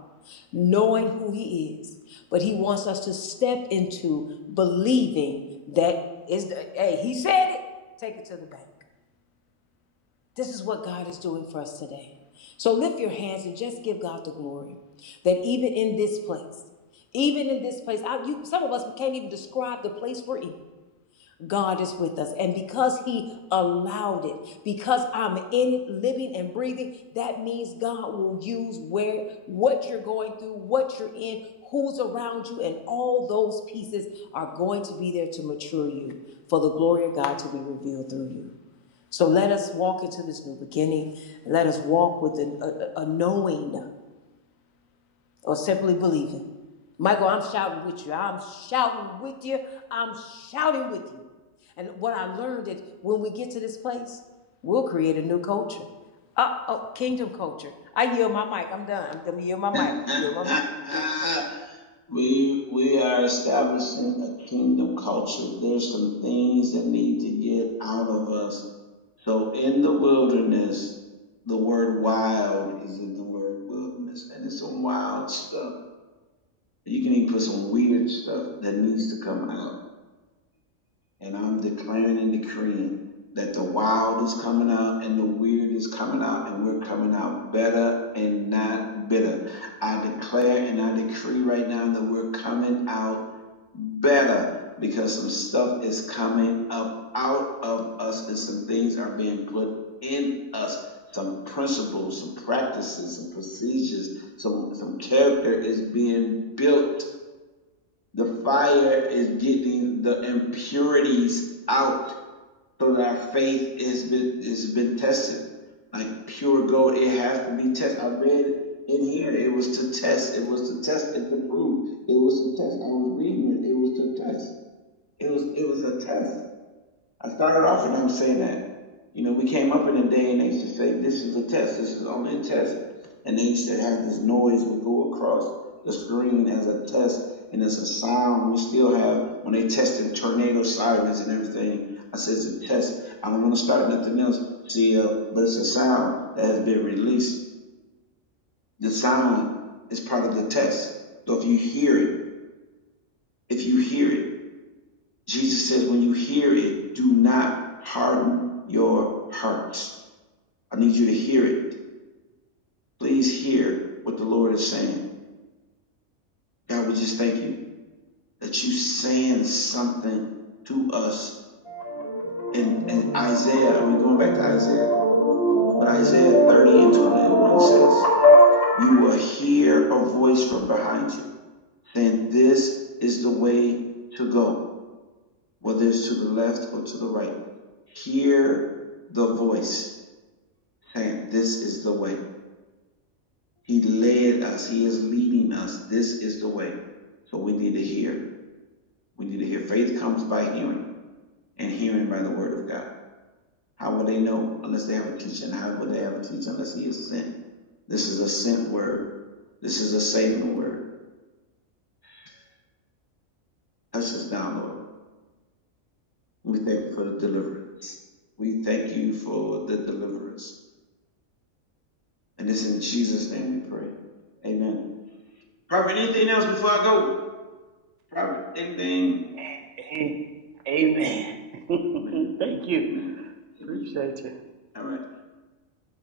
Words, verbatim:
knowing who he is. But he wants us to step into believing that, is the, hey, he said it, take it to the bank. This is what God is doing for us today. So lift your hands and just give God the glory. That even in this place, even in this place, I, you, some of us can't even describe the place we're in. God is with us. And because he allowed it, because I'm in it, living and breathing, that means God will use where, what you're going through, what you're in, who's around you, and all those pieces are going to be there to mature you for the glory of God to be revealed through you. So let us walk into this new beginning. Let us walk with a, a, a knowing or simply believing. Michael, I'm shouting with you. I'm shouting with you. I'm shouting with you. And what I learned is when we get to this place, we'll create a new culture. Uh, oh, kingdom culture. I yield my mic. I'm done. I'm going to yield my mic. Yield my mic. We, we are establishing a kingdom culture. There's some things that need to get out of us. So in the wilderness, the word wild is in the word wilderness, and it's some wild stuff. You can even put some weird stuff that needs to come out. And I'm declaring and decreeing that the wild is coming out and the weird is coming out, and we're coming out better and not bitter. I declare and I decree right now that we're coming out better, because some stuff is coming up out of us and some things are being put in us. Some principles, some practices, some procedures, some, some character is being built. The fire is getting the impurities out, so that our faith has been, has been tested. Like pure gold, it has to be tested. I read in here, it was to test. It was to test and to prove. It was to test. I was reading it. It was to test. It was, it was a test. I started off and I was saying that, you know, we came up in a day and they used to say, this is a test. This is only a test. And they used to have this noise would go across the screen as a test. And it's a sound. We still have, when they tested tornado sirens and everything, I said it's a test. I don't want to start nothing else. See, uh, but it's a sound that has been released. The sound is part of the test. So if you hear it, if you hear it, Jesus says, when you hear it, do not harden your hearts. I need you to hear it. Please hear what the Lord is saying. God, we just thank you that you saying something to us. In, in Isaiah, we're going back to Isaiah, but Isaiah thirty and twenty-one says, you will hear a voice from behind you saying, this is the way to go, whether it's to the left or to the right. Hear the voice saying, this is the way. He led us. He is leading us. This is the way. So we need to hear. We need to hear. Faith comes by hearing, and hearing by the word of God. How will they know unless they have a teacher? How will they have a teacher unless he is sent? This is a sent word. This is a saving word. Touch us down, Lord. We thank you for the deliverance. We thank you for the deliverance. And it's in Jesus' name we pray. Amen. Prophet, anything else before I go? Prophet, anything? Amen. Thank you. Appreciate you. All right.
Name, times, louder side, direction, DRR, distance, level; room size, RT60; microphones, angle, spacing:
voice 1, 0.3-1.7 2.1-5.9 6.3-7.6 8.0-8.6 10.4-12.1 12.4-14.8 15.0-16.4 17.1-20.5 21.4-29.2 29.5-34.0 34.3-36.1 36.5-38.5 39.1-43.8 45.4-46.4 47.0-49.6 49.9-51.2 51.8-52.8 53.0-54.2 54.6-55.9 56.4-61.0, left 7 dB, 80° left, 8 dB, 1.0 m, -26 dB
voice 2, 59.7-61.7 62.1-68.6 69.3-70.9 71.5-75.7 76.9-79.7 81.2-82.9 83.3-93.2 93.7-94.4 94.8-96.9 97.1-99.7 100.0-100.8 101.1-104.1 104.4-106.8 108.1-111.4 111.7-111.9 112.8-115.4 115.9-118.5 118.9-121.7 122.1-124.5 125.2-126.3 127.2-128.6 129.1-132.7 133.2-135.4 135.8-137.2 137.5-139.2 139.4-141.8 142.1-144.4 144.7-147.3 148.8-149.4 149.9-150.9 151.3-152.1 153.5-154.2 155.3-157.5 157.8-158.4 158.7-159.1 159.3-159.9 160.7-161.5 163.0-163.7 164.1-165.0 166.7-167.6 168.4-170.2 170.7-171.3 172.5-174.9 175.8-178.0 178.8-181.2 181.9-182.7 183.0-183.8 184.1-184.5 185.6-187.3 187.9-188.6 189.1-189.9 190.9-192.2 193.7-196.7 197.3-198.1 199.2-200.8 201.6-202.8 203.8-207.2 207.9-209.0 209.6-210.8 213.9-214.7 216.4-217.9 218.4-220.5 222.4-223.9 224.4-224.8 225.7-227.1 228.1-229.2 232.0-232.2 232.9-233.0 233.6-233.8 234.7-235.0, left 2 dB, 20° left, 1 dB, 0.7 m, -23 dB
sound 1, 171.7-179.0, equal, 45° left, 1.9 m, -19 dB
voice 3, 229.3-230.2 230.7-231.4 231.7-233.3 233.7-234.4, right 5 dB, 70° right, 7 dB, 0.9 m, -27 dB
8.5 x 3.9 x 5.3 m, 1.2 s
omnidirectional pair, 1.4 m